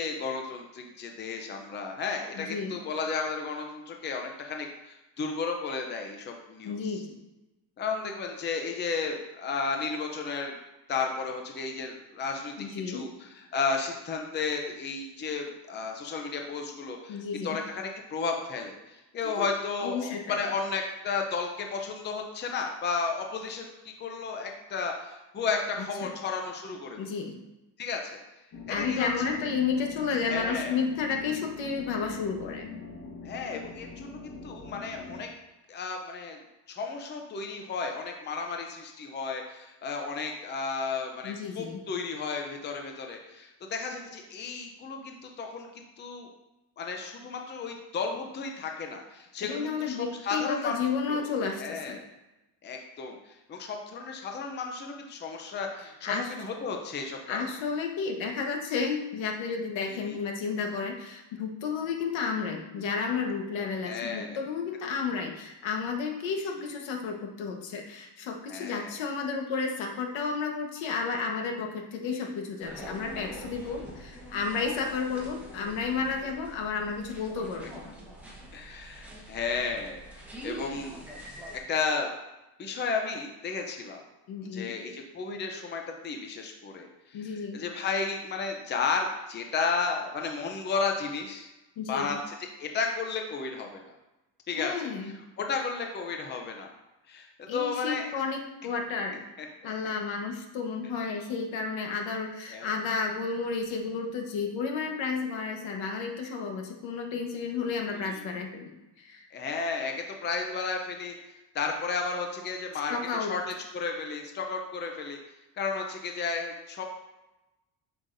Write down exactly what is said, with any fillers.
এই গণতান্ত্রিক যে দেশ আমরা, হ্যাঁ? এটা জি। কিন্তু বলা যায় আমাদের গণতন্ত্রকে অনেকটা খানিক দুর্বলও করে দেয় এইসব নিউজ। জি, জি। কারণ দেখবেন যে এই যে আ নির্বাচনের তারপরে হচ্ছে গিয়ে এই যে রাজনৈতিক জি। কিছু আ সিদ্ধান্তের এই যে আ সোশ্যাল মিডিয়া পোস্ট গুলো জি, কিন্তু জি। অনেকটা খানিক প্রভাব ফেলে। কেউ জি, হয়তো অবশ্যই মানে ফেলে। অন্য একটা দলকে পছন্দ হচ্ছে না বা অপোজিশন কি করলো একটা ভুয়া একটা আচ্ছা। খবর ছড়ানো শুরু করে দিল। জি। ঠিক আছে? এতে কি এমন হচ্ছে একটা লিমিটে চলে যায় মানুষ হ্যাঁ। মিথ্যাটাকেই সত্যি ভাবা শুরু করে। হ্যাঁ, এবং এর জন্য কিন্তু মানে অনেক আ মানে সমস্যাও তৈরি হয়। অনেক মারামারি সৃষ্টি হয়। আ অনেক আ মানে জি, জি। ক্ষোভ তৈরি হয় ভেতরে, ভেতরে। তো দেখা যায় যে এইগুলো কিন্তু তখন কিন্তু মানে শুধুমাত্র ওই দলবদ্ধই থাকে না। এটা সেগুলো কিন্তু কিন্তু আমাদের সব সাধারণ ব্যক্তিগত জীবনেও মানুষদেরও চলে আসতেছে। হ্যাঁ, একদম। এবং সব ধরনের সাধারণ মানুষেরও কিন্তু সমস্যার আস সম্মুখীন হতে হচ্ছে এইসব কারণে। আসলে কি দেখা যাচ্ছে যে আপনি যদি হু, দেখেন হু। কিংবা চিন্তা করেন, ভুক্তভোগী কিন্তু আমরাই। যারা আমরা রুট লেভেল আছি, হ্যাঁ। ভুক্তভোগী কিন্তু আমরাই। আমাদেরকেই সবকিছু সাফার করতে হচ্ছে। সবকিছু হ্যাঁ। যাচ্ছেও আমাদের উপরে, সাফারটাও আমরা করছি, আবার আমাদের পকেট থেকেই সবকিছু যাচ্ছে। আমরা ট্যাক্স দিব, আমরাই সাফার করব, আমরাই মারা যাব, আবার আমরা কিছু বলতেও পারব না। হ্যাঁ, এবং একটা বিষয় আমি দেখেছিলাম জি। যে এই যে কোভিড এর সময়টাতেই বিশেষ করে জি, জি। যে ভাই মানে যার যেটা মানে মন গড়া জিনিস জি। বানাচ্ছে যে এটা করলে কোভিড হবে না। ঠিক আছে? হ্যাঁ। ওটা করলে কোভিড হবে না। তো এই মানে সেই টনিক ওয়াটার, আল্লাহ মানুষ তো মনে হয় সেই কারণে আদার হ্যাঁ। আদা, গোলমরিচ এগুলোর তো যে পরিমাণে প্রাইস বাড়াইছে আর বাঙালির তো স্বভাব আছে। কোন একটা ইনসিডেন্ট হলেই আমরা হু, হু। প্রাইস বাড়ায় ফেলি। হ্যাঁ, একে তো প্রাইস বাড়ায় ফেলি। তারপরে আবার হচ্ছে গিয়ে যে স্টক মার্কেটে আউট। শর্টেজ করে ফেলি, স্টক আউট করে ফেলি। কারণ হচ্ছে গিয়ে যে সব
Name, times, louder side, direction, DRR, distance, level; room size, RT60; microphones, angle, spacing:
voice 1, 0.0-7.0 7.8-10.6 10.9-27.0 27.8-28.2 28.7-29.3 30.1-30.8 33.2-35.3 35.7-36.4 36.7-46.3 46.8-50.0 50.2-51.3 51.6-52.1 52.6-57.5 59.9-60.2 63.6-64.4 66.6-66.7 68.5-68.9 72.0-72.1 76.2-76.3 78.5-81.0 81.7-82.1 82.6-84.0 84.5-91.5 91.9-93.8 94.5-94.7 95.0-96.7 97.1-98.1 99.4-99.5 102.5-102.7 107.9-108.2 109.3-111.2 111.5-115.2 115.6-116.8, left 4 dB, 25° left, 3 dB, 0.6 m, -33 dB
voice 2, 2.3-2.8 6.6-7.1 12.6-13.1 17.1-17.6 19.4-19.5 19.8-20.4 25.8-26.1 27.0-27.4 28.7-32.7 41.2-41.8 49.4-52.0 56.0-56.3 57.3-78.0 84.3-84.7 87.1-87.6 91.8-92.2 94.5-95.2 97.5-99.2 99.6-109.2 112.9-113.3, left 5 dB, 80° left, 2 dB, 1.3 m, -32 dB
sound 1, 28.5-35.2, left 5 dB, 40° left, 1.5 m, -42 dB
sound 2, 72.6-81.6, right 1 dB, 5° right, 1.3 m, -44 dB
7.5 x 6.6 x 2.6 m, 1.0 s
cardioid pair, 165°, 45 cm